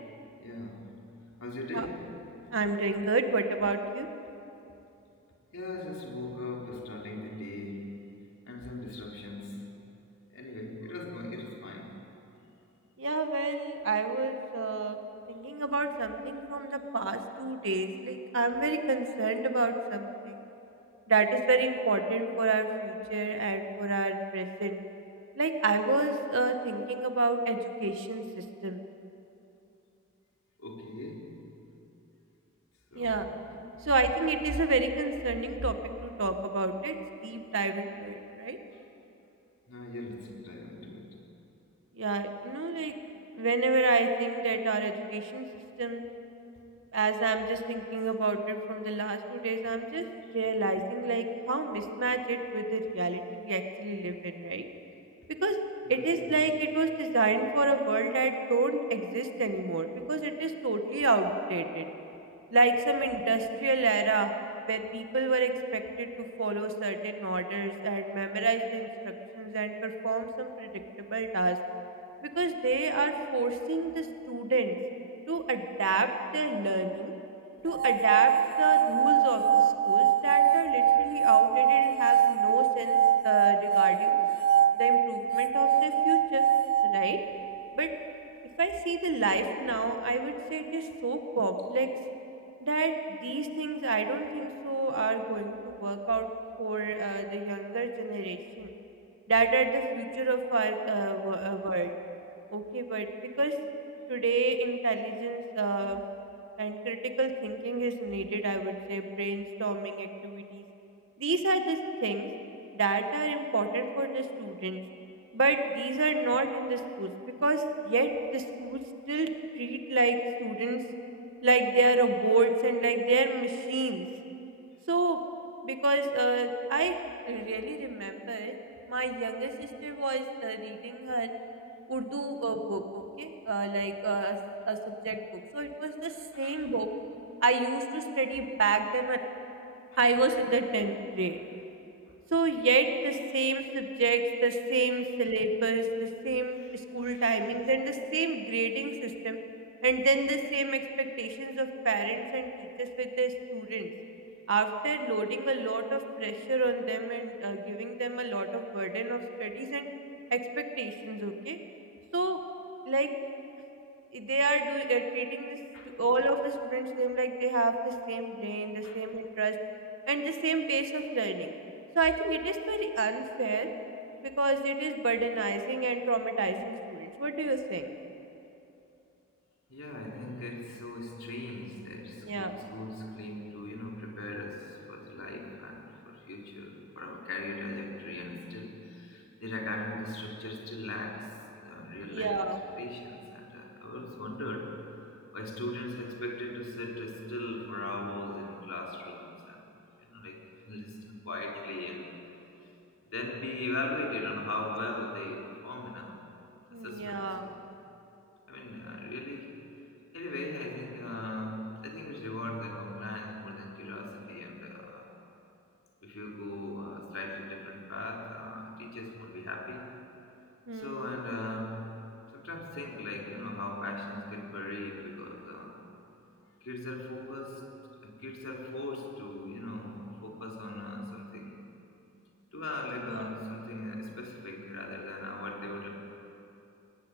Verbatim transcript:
Yeah. How's your Uh, day? I'm doing good. What about you? Yeah, I just woke up, was starting the day, and some disruptions. Anyway, it was going, it was fine. Yeah, well, I was uh, thinking about something from the past two days. Like, I'm very concerned about something that is very important for our future and for our present. Like, I was uh, thinking about education system. Okay. Yeah. So, So I think it is a very concerning topic to talk about. Let's deep dive into it, right? now yeah, let's dive into it. Yeah, you know, like whenever I think that our education system, as I'm just thinking about it from the last two days, I'm just realizing like how mismatched it with the reality we actually live in, right? Because it is like it was designed for a world that don't exist anymore because it is totally outdated. Like some industrial era where people were expected to follow certain orders and memorize the instructions and perform some predictable tasks because they are forcing the students to adapt their learning, to adapt the rules of the schools that are literally outdated and have no sense uh, regarding the improvement of their future, right? But if I see the life now, I would say it is so complex that these things I don't think so are going to work out for uh, the younger generation that are the future of our uh, wo- uh, world. Okay, but because today intelligence uh, and critical thinking is needed, I would say brainstorming activities. These are the things that are important for the students, but these are not in the schools because yet the schools still treat like students like they are robots and like they are machines. So, because uh, I really remember my younger sister was uh, reading her Urdu uh, book, okay, uh, like uh, s- a subject book. So it was the same book I used to study back then when I was in the tenth grade. So, yet the same subjects, the same syllabus, the same school timings, and the same grading system, and then the same expectations of parents and teachers with their students. After loading a lot of pressure on them and uh, giving them a lot of burden of studies and expectations, okay? So, like, they are do, uh, treating this all of the students same like they have the same brain, the same interest, and the same pace of learning. So I think it is very unfair because it is burdenizing and traumatizing students. What do you think? Yeah, I think it's so strange that Yeah. school, schools claim to, you know, prepare us for the life and for future, for our career trajectory, and still their academic structure still lacks uh, real life Yeah. expectations. And uh, I always wondered why students are expected to sit still for hours in classrooms and, you know, like listen quietly and then be evaluated on how well they perform in a assessments. Yeah. I mean, uh, really. Anyway, I think uh, I think it rewards the compliance more than curiosity. And uh, if you go a slightly different path, uh, teachers won't be happy. So Hmm. and uh, sometimes think like you know how passions get buried because uh, kids are focused. Kids are forced to you know focus on uh, something to uh, like Yeah. uh, something uh, specific rather than uh, what they would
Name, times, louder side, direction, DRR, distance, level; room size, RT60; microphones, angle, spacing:
voice 1, 0.4-1.0 1.4-2.1 5.5-8.2 8.5-9.8 10.3-12.0 30.6-31.4 32.9-33.4 38.7-38.8 39.7-41.2 55.9-56.3 136.3-136.6 139.9-140.0 142.1-142.2 146.6-146.7 147.0-147.4 165.7-165.9 168.8-169.0 179.7-192.5 192.8-194.8 195.1-199.7 200.0-202.2 203.0-206.3 206.8-207.6 208.5-209.6 210.1-215.1 216.0-219.9 220.7-222.1 222.3-225.8 226.6-227.6 228.0-231.6 232.5-235.9, left 2 dB, 85° left, 0 dB, 3.8 m, -39 dB
voice 2, 2.5-4.1 13.0-15.0 15.3-20.4 21.1-24.8 25.4-28.8 32.9-33.3 33.8-35.8 36.0-36.9 37.2-38.6 41.9-43.0 43.3-45.5 45.8-46.0 46.9-50.0 50.3-54.7 55.4-55.6 55.9-61.8 62.5-64.3 64.7-70.7 71.0-71.6 72.2-74.8 75.3-77.1 77.6-79.4 79.8-83.0 83.2-84.2 84.7-86.4 86.8-87.2 87.7-87.9 88.6-91.9 92.6-96.3 96.6-98.7 99.3-101.9 102.5-103.5 104.1-106.0 106.6-110.6 111.2-112.3 112.7-114.8 115.3-117.1 117.4-118.8 119.1-119.3 119.5-120.8 121.4-124.1 124.9-125.2 125.6-126.9 127.2-128.6 128.9-131.3 131.9-134.4 134.7-136.9 137.4-139.2 140.0-141.4 142.3-146.6 146.9-149.4 149.8-153.9 154.5-159.9 160.3-161.6 162.1-162.4 162.9-163.1 164.1-165.6 166.0-169.5 170.1-171.5 171.9-173.7 174.2-177.9 182.2-182.5 192.1-192.6 206.7-207.5 220.7-221.0 233.1-233.3, right 3 dB, 65° right, 7 dB, 1.6 m, -29 dB
sound 1, 77.7-87.8, right 10 dB, 45° right, 0.8 m, -23 dB
22.5 x 18.5 x 9.2 m, 2.8 s
head